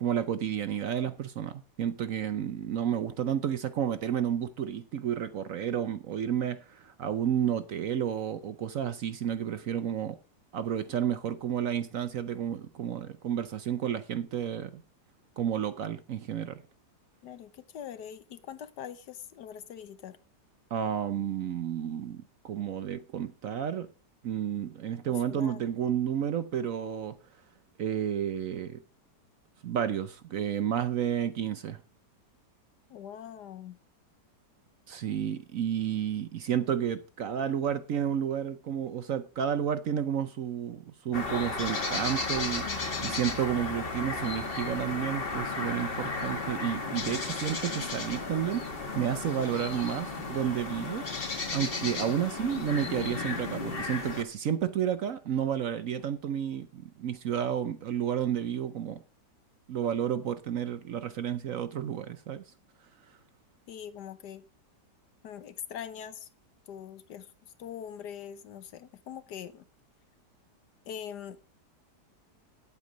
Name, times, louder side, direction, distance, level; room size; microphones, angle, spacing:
voice 1, 0.0-10.2 10.5-14.8 15.4-16.6 20.7-23.9 24.2-27.2 27.8-28.8 29.6-31.8 34.9-48.7 48.9-51.1 51.5-59.0 59.7-62.4, right 9 dB, 60° right, 1.0 m, -31 dB
voice 2, 17.2-20.2 25.1-25.7 32.9-33.8 42.6-43.2 63.7-64.4 65.2-66.3 66.7-67.3 67.6-69.6 70.9-71.4, left 9 dB, 70° left, 1.4 m, -43 dB
sound 1, 41.1-54.2, left 3 dB, 35° left, 1.6 m, -34 dB
9.7 x 8.3 x 5.0 m
omnidirectional pair, 1.9 m